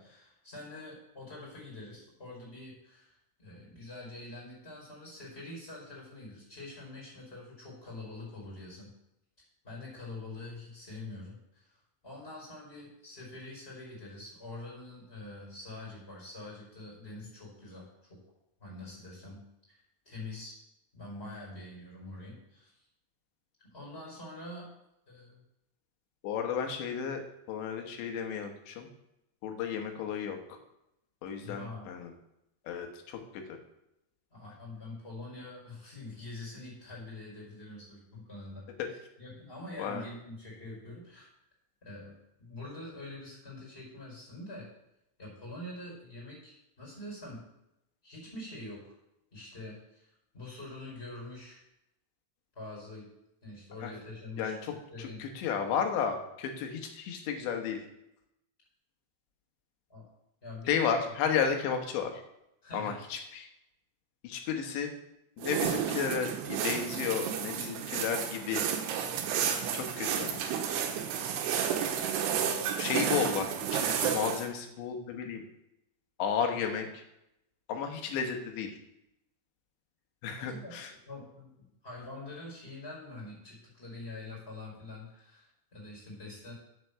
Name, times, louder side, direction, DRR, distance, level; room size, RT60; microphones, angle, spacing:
voice 1, 0.0-8.9 9.6-18.2 18.6-19.4 19.7-19.8 20.0-20.6 20.9-22.7 23.7-24.7 25.1-25.4 31.4-31.9 34.3-41.3 41.8-44.7 45.2-47.4 48.0-48.9 49.3-50.1 50.3-51.6 52.5-53.1 53.4-55.3 59.9-60.1 60.4-61.0 62.6-63.0 72.3-73.2 80.4-86.5, left 2 dB, 15° left, -4 dB, 4.8 m, -45 dB
voice 2, 26.2-27.2 27.5-28.9 29.4-30.4 31.2-32.1 32.7-33.6 39.8-40.1 53.8-53.9 54.4-54.7 55.0-57.9 60.7-62.2 62.7-63.5 64.2-64.9 65.4-68.7 69.7-70.4 72.8-73.5 73.7-75.5 76.2-77.0 77.7-78.8 80.2-80.9, left 7 dB, 80° left, 4 dB, 3.5 m, -33 dB
sound 1, 65.4-74.5, right 8 dB, 75° right, 2.9 m, -31 dB
7.9 x 7.6 x 6.8 m, 0.85 s
omnidirectional pair, 5.0 m